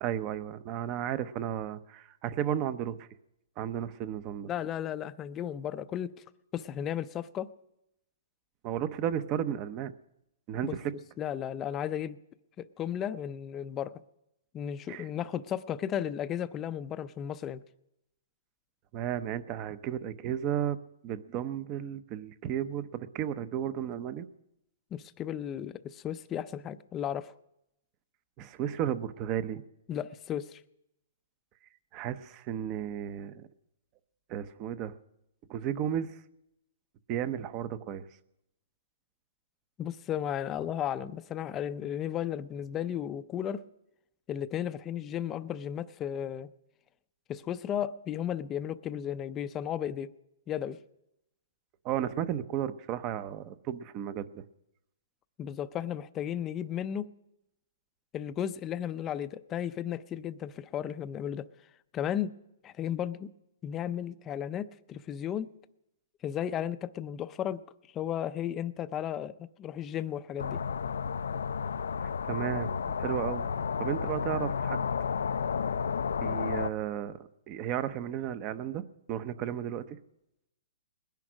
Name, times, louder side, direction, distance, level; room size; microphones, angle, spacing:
voice 1, 0.0-3.1 3.6-4.5 8.6-9.9 10.5-10.9 14.9-15.1 18.9-20.8 21.0-24.3 28.4-29.6 31.9-33.5 34.3-35.0 35.5-36.2 37.1-38.1 51.8-54.4 72.2-72.7 73.0-73.5 73.8-74.8 76.2-78.8 79.1-80.0, right 10 dB, 30° right, 0.8 m, -33 dB
voice 2, 4.5-6.2 6.5-7.5 10.6-10.8 11.2-12.2 12.6-14.0 14.5-17.6 24.9-27.3 29.9-30.6 39.8-43.6 44.3-46.5 47.3-50.1 50.5-50.8 55.4-57.1 58.1-61.5 61.9-62.3 62.6-63.3 63.6-65.5 66.2-67.6 67.9-70.6, left 10 dB, 20° left, 0.5 m, -34 dB
sound 1, 70.4-76.7, left 6 dB, 85° left, 0.5 m, -32 dB
20.5 x 10.5 x 6.2 m
hypercardioid pair, 155°, 0 cm